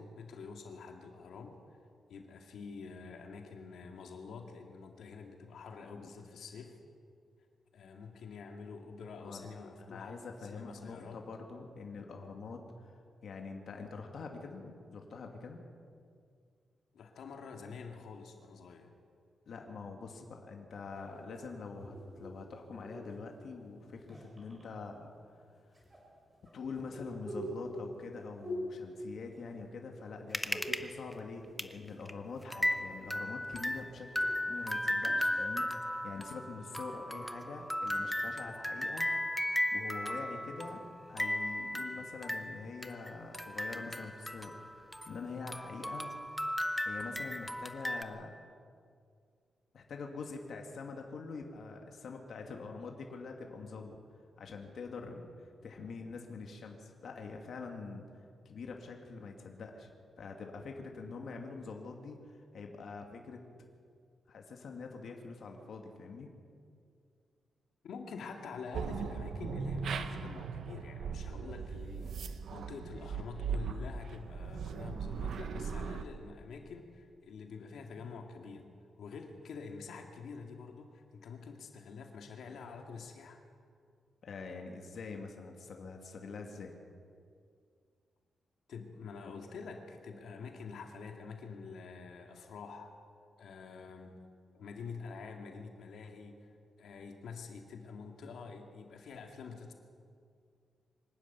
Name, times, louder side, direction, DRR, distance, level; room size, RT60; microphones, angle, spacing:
voice 1, 0.0-1.6 2.1-6.8 7.7-11.2 16.9-18.9 67.8-78.7 79.0-83.4 88.7-92.9 93.4-94.2 94.5-99.7, left 5 dB, 80° left, 3 dB, 2.2 m, -47 dB
voice 2, 9.2-15.6 19.5-25.4 26.5-34.1 34.5-35.6 36.0-39.2 39.7-40.8 41.1-46.1 46.8-48.5 49.7-54.0 54.4-58.0 58.5-62.2 62.5-63.4 64.3-66.3 84.2-86.7, left 4 dB, 55° left, 2 dB, 2.1 m, -45 dB
sound 1, 20.9-23.1 23.8-24.7 25.7-29.8 30.0-30.9 31.2-32.1 32.4-35.6, equal, 15° right, 5.2 m, -46 dB
sound 2, 30.3-30.8 31.1-31.2 31.6-31.7 32.1-32.2 32.5-45.2 45.5-48.0, left 1 dB, 5° left, 0.8 m, -36 dB
sound 3, 68.7-76.0, right 5 dB, 65° right, 1.0 m, -38 dB
23.5 x 13.0 x 9.3 m, 2.3 s
wide cardioid pair, 180°, 0 cm